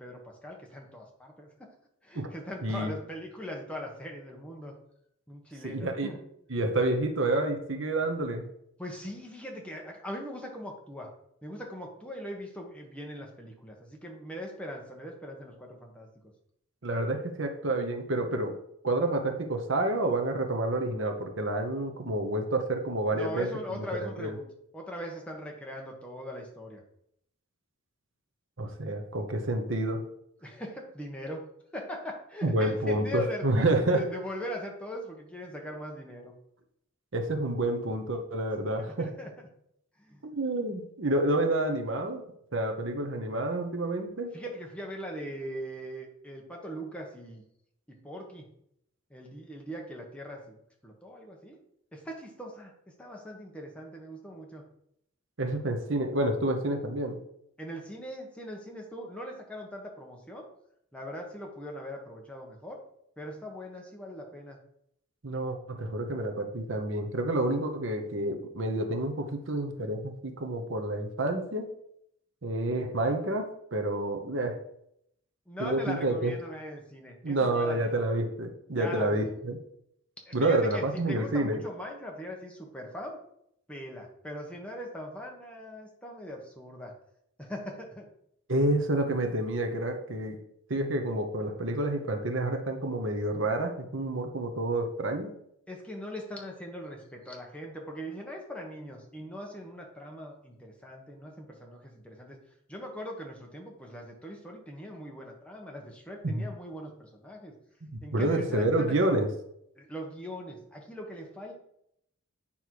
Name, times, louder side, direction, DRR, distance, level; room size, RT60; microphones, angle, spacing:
voice 1, 0.0-1.7 2.0-4.7 5.3-6.2 8.8-11.1 11.4-16.1 23.1-24.4 24.7-26.8 30.4-31.5 31.7-36.3 38.6-39.3 40.0-40.2 44.3-47.4 47.9-48.5 49.1-50.4 50.8-51.6 51.9-54.6 57.6-60.5 60.9-62.8 63.2-64.6 75.5-77.9 78.7-79.3 80.2-83.2 83.7-86.9 87.4-88.1 95.7-102.4 102.7-107.5 108.0-109.2 109.8-111.5, equal, 5° left, 0 dB, 1.3 m, -40 dB
voice 2, 5.6-6.1 6.5-8.5 16.8-18.5 18.8-24.4 28.6-30.1 32.4-34.0 37.1-39.1 40.2-42.2 42.5-44.3 55.4-57.2 65.2-71.7 72.4-74.6 75.6-76.3 77.2-79.6 80.3-81.6 88.5-90.4 90.7-95.3 106.2-106.5 107.8-109.3, right 1 dB, 60° right, 4 dB, 1.0 m, -29 dB
8.6 x 5.5 x 4.7 m, 0.74 s
head